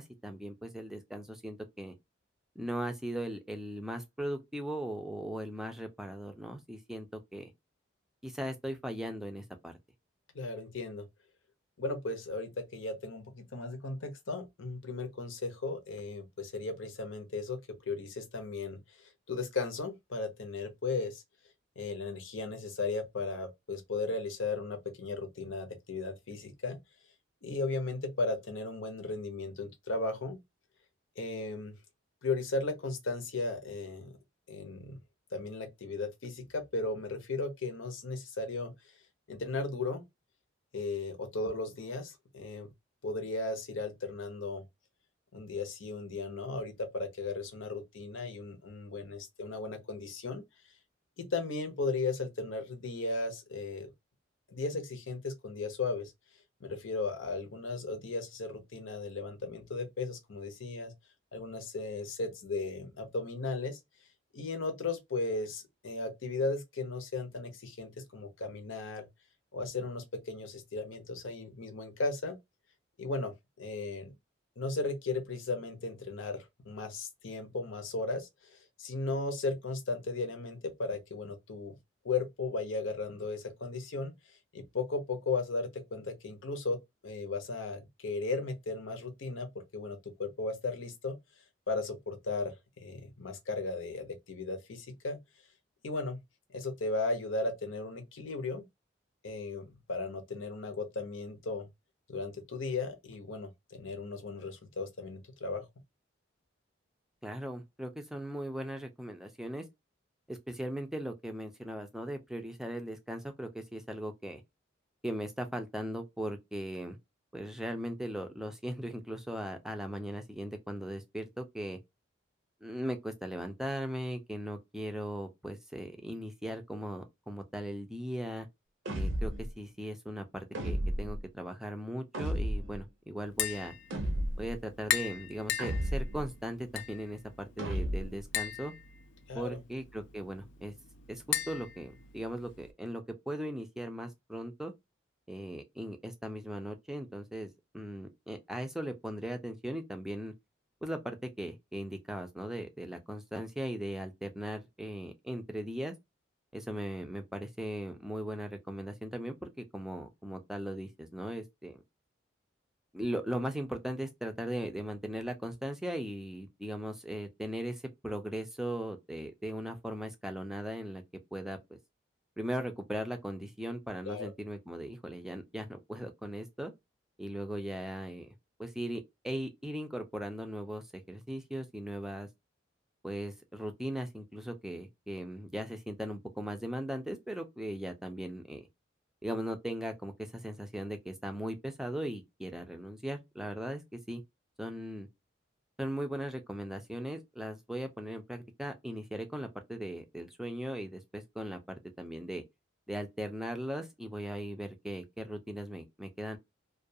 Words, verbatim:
y también, pues, el descanso siento que no ha sido el el más productivo o o el más reparador, ¿no? Sí siento que quizá estoy fallando en esa parte. Claro, entiendo. Bueno, pues ahorita que ya tengo un poquito más de contexto, un primer consejo, eh, pues sería precisamente eso, que priorices también tu descanso para tener, pues, eh, la energía necesaria para, pues, poder realizar una pequeña rutina de actividad física y obviamente para tener un buen rendimiento en tu trabajo. Em, Priorizar la constancia, eh, en también la actividad física, pero me refiero a que no es necesario entrenar duro, eh, o todos los días, eh, podrías ir alternando un día sí, un día no, ahorita para que agarres una rutina y un un buen, este, una buena condición. Y también podrías alternar días, eh, días exigentes con días suaves. Me refiero a algunos días hacer rutina de levantamiento de pesas, como decías, algunas, eh, sets de abdominales, y en otros, pues, eh, actividades que no sean tan exigentes como caminar o hacer unos pequeños estiramientos ahí mismo en casa. Y bueno, eh, no se requiere precisamente entrenar más tiempo, más horas, sino ser constante diariamente para que, bueno, tu cuerpo vaya agarrando esa condición y poco a poco vas a darte cuenta que incluso, eh, vas a querer meter más rutina porque, bueno, tu cuerpo va a estar listo para soportar, eh, más carga de de actividad física. Y bueno, eso te va a ayudar a tener un equilibrio, eh, para no tener un agotamiento durante tu día y, bueno, tener unos buenos resultados también en tu trabajo. Claro, creo que son muy buenas recomendaciones, especialmente lo que mencionabas, ¿no? De priorizar el descanso, creo que sí es algo que, que me está faltando porque pues realmente lo, lo siento incluso a, a la mañana siguiente cuando despierto que mm, me cuesta levantarme, que no quiero pues eh, iniciar como, como tal el día. Eh, creo que sí, sí es una parte que, que tengo que trabajar mucho y bueno, igual voy a Voy a tratar de, digamos, ser ser constante también en esa parte de del descanso, Claro, porque creo que, bueno, es es justo lo que, digamos, lo que en lo que puedo iniciar más pronto, eh, en esta misma noche. Entonces, mm, eh, a eso le pondré atención y también, pues, la parte que que indicabas, ¿no? De de la constancia y de alternar, eh, entre días. Eso me me parece muy buena recomendación también, porque como como tal lo dices, ¿no? Este, lo lo más importante es tratar de de mantener la constancia y, digamos, eh, tener ese progreso de de una forma escalonada en la que pueda, pues, primero recuperar la condición para no claro. sentirme como de: "Híjole, ya ya no puedo con esto", y luego ya, eh, pues, ir e ir incorporando nuevos ejercicios y nuevas, pues, rutinas, incluso que que, mm, ya se sientan un poco más demandantes, pero que ya también, eh, digamos, no tenga como que esa sensación de que está muy pesado y quiera renunciar. La verdad es que sí, son son muy buenas recomendaciones, las voy a poner en práctica. Iniciaré con la parte de del sueño y después con la parte también de de alternarlas, y voy a ahí ver qué qué rutinas me me quedan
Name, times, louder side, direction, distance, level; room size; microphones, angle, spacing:
voice 1, 0.0-1.9 2.6-7.5 8.2-9.7 107.2-109.6 110.3-114.4 115.0-117.0 117.3-121.8 122.6-128.5 128.9-133.7 134.4-138.7 139.3-140.7 141.1-144.7 145.3-150.3 150.8-155.9 156.5-161.8 162.9-171.0 171.3-171.8 172.4-176.7 177.2-178.3 178.6-182.3 183.0-188.6 189.2-194.2 194.6-195.1 195.8-201.6 202.0-202.4 202.9-206.4, equal, ahead, 0.4 m, -38 dB
voice 2, 10.3-11.0 11.8-17.6 17.9-21.2 21.8-26.8 27.4-30.4 31.2-31.7 32.2-34.2 34.5-35.0 35.3-38.7 39.3-40.0 40.7-42.7 43.0-44.6 45.3-50.4 51.2-53.9 54.5-56.1 56.6-60.9 61.3-63.8 64.3-69.1 69.5-72.4 73.0-73.3 73.6-74.1 74.6-81.8 82.0-84.1 84.5-91.2 91.7-95.2 95.8-96.2 96.5-98.7 99.2-101.7 102.1-105.6 139.3-139.6 174.0-174.3, left 3 dB, 85° left, 0.7 m, -36 dB
Magic Hit Impact, 128.9-129.5 130.6-131.2 132.1-132.8 133.9-134.5 135.6-136.3 137.6-138.2, equal, 75° right, 0.7 m, -32 dB
Tap, 133.2-142.7, left 10 dB, 60° left, 0.4 m, -39 dB
2.3 x 2.2 x 2.6 m
head